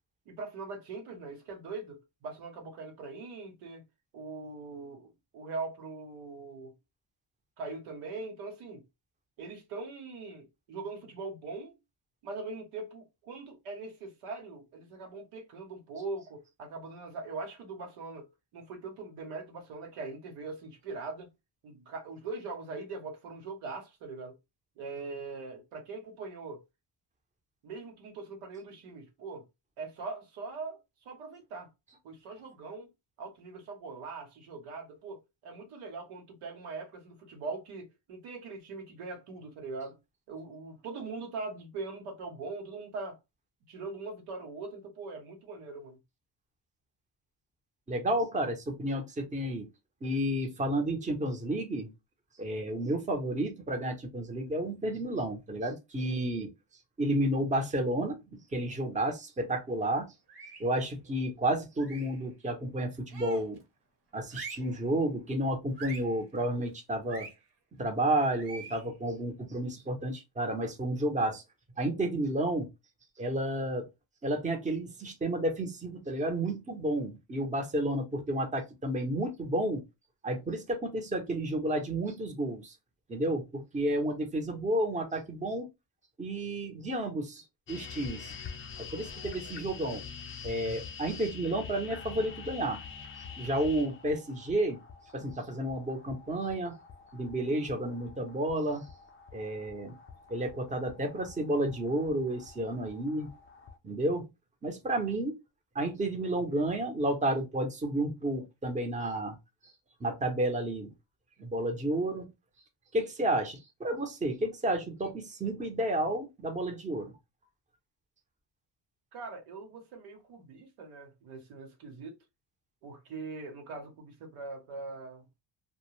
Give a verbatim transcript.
ir pra final da Champions, né? Isso que é doido. O Barcelona acabou caindo pra Inter, o, o Real pro... caiu também. Então, assim, eles estão jogando futebol bom, mas ao mesmo tempo, quando é necessário, eles acabam pecando um pouco, acabam dando azar. Eu acho que o do Barcelona não foi tanto demérito do Barcelona, que a Inter veio assim inspirada. Os dois jogos aí de volta foram jogaços, tá ligado? É, pra quem acompanhou, mesmo que não torcendo pra nenhum dos times, pô, é só, só, só aproveitar. Foi só jogão, alto nível, só golaço, jogada. Pô, é muito legal quando tu pega uma época assim do futebol que não tem aquele time que ganha tudo, tá ligado? O, o, todo mundo tá desempenhando um papel bom, todo mundo tá tirando uma vitória ou outra, então, pô, é muito maneiro, mano. Legal, cara, essa opinião que você tem aí. E falando em Champions League, é, o meu favorito para ganhar a Champions League é o Inter de Milão, tá ligado? Que eliminou o Barcelona, aquele jogaço espetacular. Eu acho que quase todo mundo que acompanha futebol assistiu o jogo. Quem não acompanhou provavelmente estava no trabalho, estava com algum compromisso importante, cara, mas foi um jogaço. A Inter de Milão, ela, ela tem aquele sistema defensivo, tá ligado? Muito bom. E o Barcelona, por ter um ataque também muito bom, aí por isso que aconteceu aquele jogo lá de muitos gols, entendeu? Porque é uma defesa boa, um ataque bom, e de ambos os times. É por isso que teve esse jogão. É, a Inter de Milão, para mim, é favorito ganhar. Já o P S G, tipo assim, tá fazendo uma boa campanha, Dembélé jogando muita bola, é, ele é cotado até para ser bola de ouro esse ano aí, entendeu? Mas para mim, a Inter de Milão ganha, Lautaro pode subir um pouco também na, na tabela ali, bola de ouro. O que, que você acha? Para você, o que, que você acha o top cinco ideal da bola de ouro? Cara, eu vou ser meio clubista, né, nesse, nesse quesito, porque, no caso, clubista para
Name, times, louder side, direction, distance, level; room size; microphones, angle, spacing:
voice 1, 0.3-3.8 4.1-6.7 7.6-8.8 9.4-11.7 12.2-18.3 18.5-21.3 21.6-24.3 24.8-26.6 27.6-29.4 29.8-31.7 32.0-32.9 33.2-40.0 40.3-43.2 43.7-46.0 119.1-122.2 122.8-125.3, right 3 dB, 90° right, 1.0 m, -41 dB
voice 2, 47.9-49.7 50.0-51.9 52.4-56.5 57.0-60.1 60.6-63.6 64.1-67.3 67.8-71.4 71.8-72.7 73.2-73.9 74.2-79.8 80.2-82.7 83.1-85.7 86.2-87.4 87.7-88.3 88.8-90.0 90.4-92.8 93.4-94.8 95.1-96.7 97.1-98.9 99.3-99.9 100.3-103.3 103.8-104.2 104.6-105.3 105.7-109.4 110.0-110.9 111.4-112.3 112.9-117.1, right 1 dB, 15° right, 0.7 m, -31 dB
sound 1, 60.3-60.8 61.8-62.2 63.1-63.6 64.3-64.8 65.8-66.2 67.1-67.4 68.4-68.9, right 4 dB, 55° right, 1.0 m, -44 dB
sound 2, 87.7-103.8, left 6 dB, 30° left, 0.4 m, -46 dB
2.3 x 2.2 x 3.0 m
cardioid pair, 95°, 49 cm